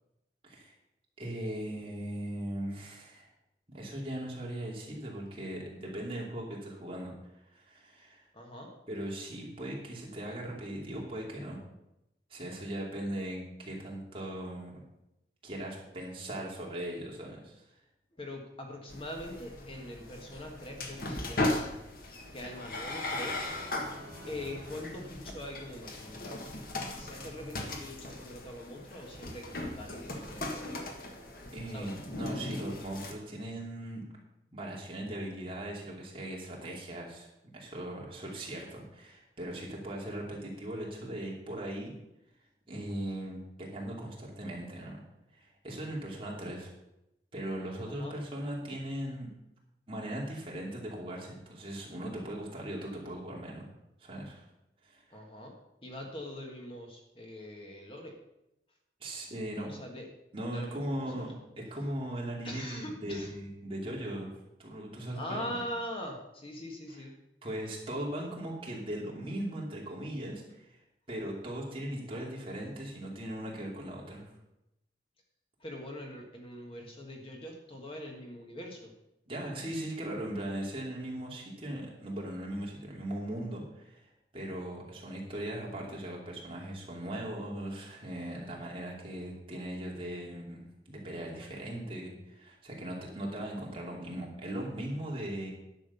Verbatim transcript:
Eh, Eso ya no sabría decirte porque depende del juego que estés jugando. Pero sí, puede que se te haga repetitivo, puede que no. O sea, eso ya depende de qué tanto quieras pensar sobre ello, ¿sabes? Pero aproximadamente en el Persona tres que es el que, que hay más nuevo, creo, eh, ¿cuántos bichos hay como máximo? ¿Se hace repetitivo luchar contra todos los monstruos o siempre hay que matarlos directamente? ¿Sabes? Eh, no, sí, los monstruos tienen variaciones de habilidades y lo que sea, y estrategias, eso, eso es cierto. Pero sí te puede hacer repetitivo el hecho de ir por ahí eh, peleando constantemente, ¿no? Eso es en Persona tres. Pero los otros Ajá. Persona tienen maneras diferentes de jugarse. Entonces uno te puede gustar y otro te puede jugar menos, ¿sabes? Ajá. Y va todo del mismo eh, lore. Sí, O sea, no. de, No, de es los mismos como, personajes. es como el anime de, de JoJo. ¿Tú, tú sabes cuál es? ¡Ah! Sí, sí, sí, sí. Pues todos van como que de lo mismo, entre comillas, pero todos tienen historias diferentes y no tienen una que ver con la otra. Pero bueno, en, en el universo de JoJo todo era el mismo universo. Ya, sí, sí, claro, en plan, es en el mismo sitio, en- no, bueno, no en el mismo sitio, en el mismo mundo, pero son historias aparte, o sea, los personajes son nuevos, eh, la manera que tienen ellos de, de pelear es diferente, o sea, que no te, no te van a encontrar lo mismo. Es lo mismo de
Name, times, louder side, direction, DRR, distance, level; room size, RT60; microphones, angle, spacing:
voice 1, 0.4-0.7 1.2-3.3 3.7-7.1 7.5-8.2 8.9-11.6 12.3-14.8 15.4-17.6 31.5-34.0 34.5-42.0 42.7-45.0 45.3-46.7 47.3-49.3 49.9-53.7 54.0-54.5 54.8-55.0 59.0-59.7 60.3-64.3 64.6-65.6 66.9-67.1 67.4-70.8 71.1-74.3 79.3-84.1 84.3-95.5, right 1 dB, 30° right, -3 dB, 2.7 m, -39 dB
voice 2, 8.3-8.7 18.2-21.5 22.3-23.4 24.3-26.4 26.9-30.9 31.7-31.9 47.9-48.2 55.1-55.5 55.8-58.1 59.6-60.1 60.4-60.9 61.1-61.3 62.4-63.3 65.1-67.1 75.6-78.9, left 1 dB, 30° left, 1 dB, 1.6 m, -42 dB
sound 1, 18.9-33.1, left 2 dB, 55° left, 1.5 m, -38 dB
sound 2, 21.8-26.0, right 1 dB, 60° right, 2.4 m, -52 dB
10.5 x 6.2 x 6.9 m, 0.89 s
head